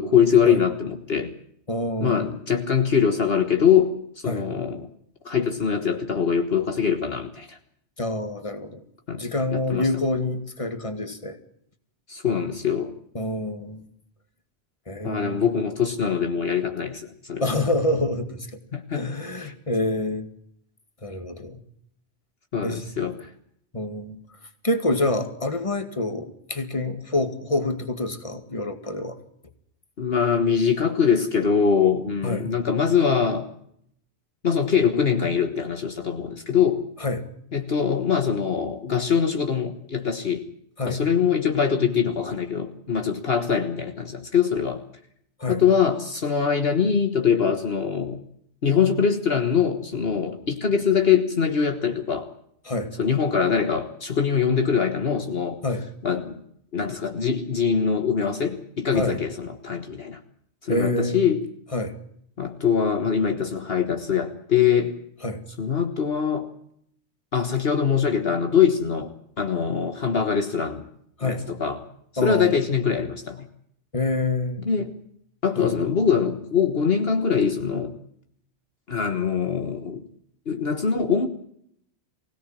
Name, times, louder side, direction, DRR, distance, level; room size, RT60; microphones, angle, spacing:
voice 1, 0.0-1.3 2.0-4.9 5.2-7.6 9.1-9.9 12.1-12.9 15.0-17.4 18.7-19.1 19.4-19.5 22.5-23.3 30.0-33.5 34.4-36.8 37.5-40.5 40.8-44.8 45.5-48.2 48.6-52.3 53.0-55.6 56.0-56.4 56.7-60.2 60.6-61.4 62.4-65.0 65.6-66.5 67.3-70.9 71.2-71.8 72.2-73.4 74.6-74.9 75.4-77.9 78.9-80.0 80.5-81.3, left 7 dB, 60° left, 7 dB, 1.7 m, -23 dB
voice 2, 1.7-2.3 4.3-4.4 8.0-8.8 9.2-11.4 13.1-13.9 14.9-15.4 17.4-18.5 19.0-20.3 21.0-21.6 22.6-22.8 23.7-24.2 24.6-29.2 32.2-32.5 37.0-37.3 40.8-41.0 45.4-45.6 52.7-52.9 55.6-55.8 58.9-59.2 60.7-61.3 61.7-61.9 65.2-65.4 71.2-71.4 72.2-72.6 73.9-74.7 75.6-75.7, left 2 dB, 30° left, 9 dB, 2.2 m, -27 dB
24.0 x 17.5 x 7.5 m, 0.70 s
omnidirectional pair, 1.1 m